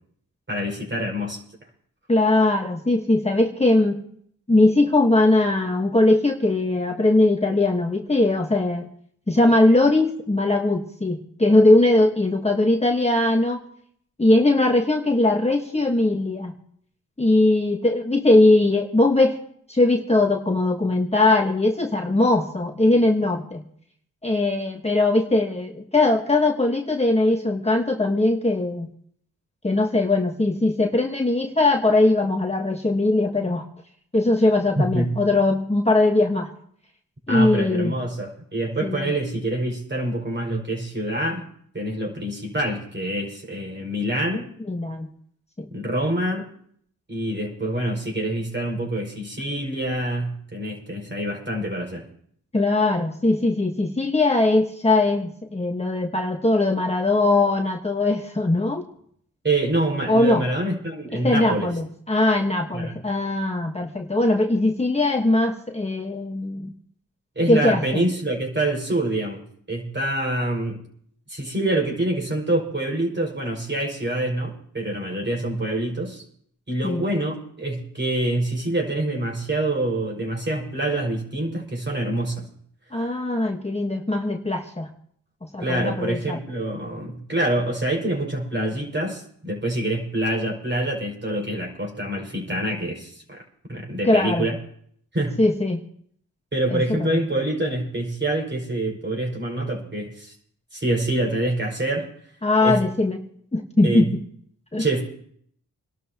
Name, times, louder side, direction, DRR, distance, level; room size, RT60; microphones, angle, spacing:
voice 1, 0.5-1.4 34.8-35.2 37.3-41.5 41.7-44.5 45.7-46.5 47.1-52.0 59.4-61.7 62.7-62.9 67.4-69.4 69.7-70.8 71.3-76.2 76.7-82.5 85.6-93.4 93.7-94.6 95.1-95.4 96.5-100.3 100.7-102.1 102.6-102.8 103.8-104.1 104.8-105.0, right 1 dB, 35° right, -1 dB, 5.8 m, -26 dB
voice 2, 2.1-4.0 4.5-8.9 9.3-13.6 14.2-16.5 17.2-19.4 19.7-23.6 24.2-28.9 29.6-33.7 34.1-36.5 37.3-37.9 38.8-39.1 44.7-45.1 45.6-45.7 52.5-58.8 60.1-60.4 61.1-66.7 67.5-68.1 76.8-77.0 82.9-84.9 85.4-86.4 94.0-94.5 95.4-95.8 96.7-97.2 102.4-103.2 103.5-104.2 104.7-105.0, left 2 dB, 20° left, 2 dB, 1.3 m, -20 dB
27.5 x 12.5 x 2.9 m, 0.64 s
cardioid pair, 65°, 34 cm